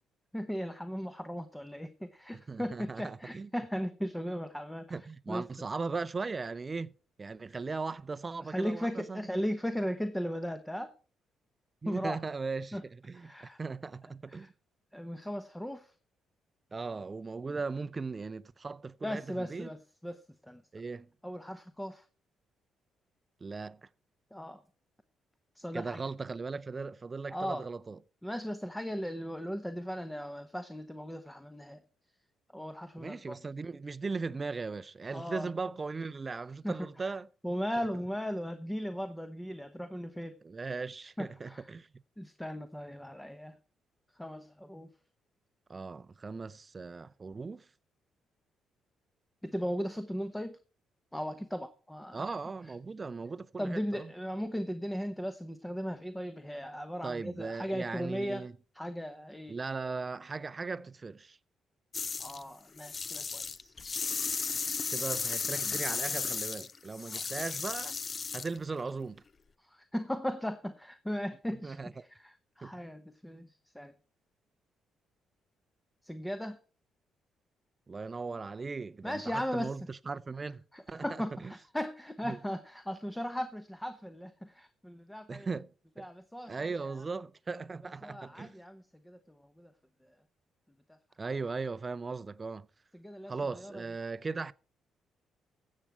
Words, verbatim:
هي الحمام محرمات ولا ايه؟ يعني مش موجودة في الحمام. ما بس هنصعبها بقى شوية، يعني ايه يعني، خليها واحدة صعبة كده خليك وواحدة فاكر سهلة. خليك فاكر انك انت اللي بدأت، ها. براحة. ماشي. من خمس حروف. اه، وموجودة ممكن يعني تتحط في كل بس حتة في بس البيت. بس بس استنى استنى. ايه؟ اول حرف القاف. لا. اه. بس ده كده حاجة. غلطة، خلي بالك، فاضل فاضل لك ثلاث اه غلطات. ماشي، بس الحاجة اللي اللي قلتها دي فعلا ما ينفعش ان تبقى موجودة في الحمام نهائي. اول حرف من ماشي، بس القاف. دي مش دي اللي في دماغي يا باشا، يعني التزم اه. بقى بقوانين اللعبة، مش انت اللي قلتها. وماله وماله، هتجيلي برضه هتجيلي، هتروح مني فين؟ ماشي. استنى طيب عليا. خمس حروف. اه، خمس آه، حروف. بتبقى موجودة في اوضه النوم طيب؟ ما هو اكيد طبعا آه. اه اه، موجودة موجودة في كل طب دي حتة، اه. بد... ممكن تديني هنت بس بنستخدمها في ايه؟ طيب هي عبارة عن طيب، جهاز، آه، حاجة يعني إلكترونية، حاجة لا ايه؟ لا لا، حاجة حاجة بتتفرش. اه ماشي كده كويس. كده سهلت لك الدنيا على الآخر، خلي بالك لو ما جبتهاش بقى هتلبس العزوم. ماشي. حاجة تسويش ثانية. سجادة. الله ينور عليك، ده انت ماشي يا حتى عم ما بس. قلتش حرف منها. اصل مش هروح افرش لحفل في البتاع طيب بتاع، بس هو ايوه، ثانية يا عم. بالظبط. بس هو عادي يا عم، السجادة بتبقى موجودة في ال- في البتاع في الحمام. ايوه ايوه، فاهم قصدك، اه. السجادة اللي هي خلاص، الصغيرة دي. آه كده.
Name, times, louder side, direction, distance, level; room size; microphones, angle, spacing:
voice 1, 0.3-5.5 8.4-10.9 11.8-12.2 12.7-12.8 13.1-13.6 14.3-14.5 14.9-15.9 19.0-20.6 21.2-22.1 24.3-24.6 25.6-26.0 27.3-27.6 28.2-31.8 32.5-33.4 35.1-35.5 36.6-37.1 37.4-40.4 41.2-41.6 42.2-43.6 44.1-44.9 49.4-50.6 51.1-52.3 53.6-58.5 58.7-59.6 62.2-63.7 67.1-67.2 69.6-73.9 76.0-76.6 79.0-79.7 80.7-85.5 86.0-86.7 88.0-89.7 90.0-90.1 92.9-93.8, equal, 5° left, 0.9 m, -37 dB
voice 2, 2.3-3.5 4.9-6.9 7.2-9.3 11.8-14.5 16.7-19.7 20.7-21.1 23.4-23.9 25.7-28.0 33.0-37.3 40.4-41.9 45.7-47.7 52.1-54.1 57.0-58.5 59.5-61.4 64.9-68.0 68.3-69.2 71.6-72.1 72.6-72.7 77.9-81.0 81.4-81.5 82.2-82.4 85.3-85.7 86.0-86.1 86.5-88.6 91.2-92.7 93.3-94.5, right 4 dB, 30° right, 0.5 m, -38 dB
sound 1, 61.9-62.4 62.8-68.6, left 5 dB, 35° left, 0.5 m, -35 dB
15.0 x 7.5 x 4.6 m
cardioid pair, 90°, 0 cm